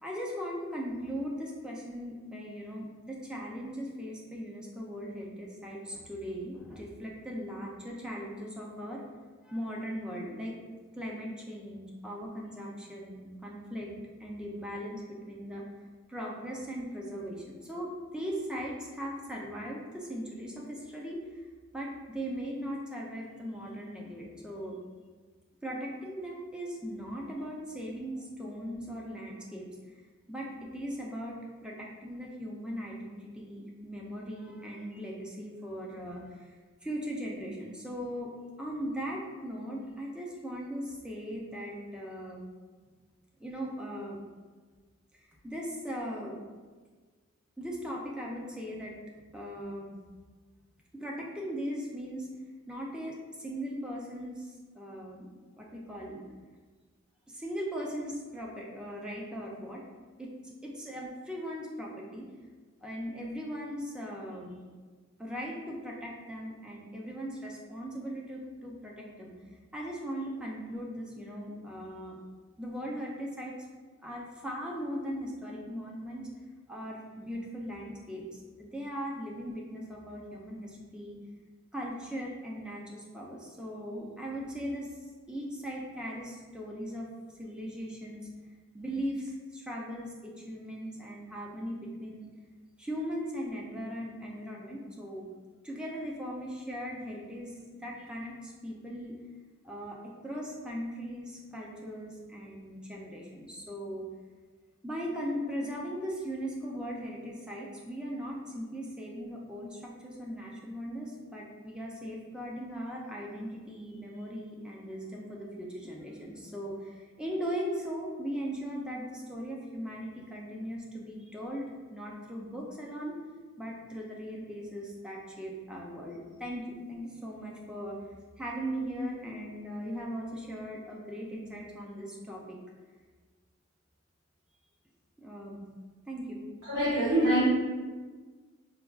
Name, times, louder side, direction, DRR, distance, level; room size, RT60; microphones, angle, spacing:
voice 1, 0.0-9.0 9.4-10.5 10.9-13.9 14.2-15.7 16.1-21.2 21.7-24.8 25.6-29.7 30.3-36.6 36.8-38.3 38.6-42.4 43.4-44.2 45.2-46.4 47.6-48.9 49.3-50.0 50.9-52.3 52.7-56.2 57.3-59.8 60.2-60.3 60.6-62.2 62.8-64.6 65.2-69.3 69.7-72.2 72.6-73.5 74.0-76.3 76.7-81.2 81.7-87.1 87.3-88.3 88.7-92.3 92.8-95.3 95.6-99.2 99.6-100.0 100.2-104.1 104.8-121.7 121.9-123.1 123.6-128.0 128.4-132.6 135.2-135.6 136.1-136.4, equal, 5° right, -3 dB, 0.4 m, -39 dB
voice 2, 136.7-137.4, right 1 dB, 65° right, -11 dB, 0.9 m, -25 dB
4.6 x 2.2 x 2.3 m, 1.4 s
head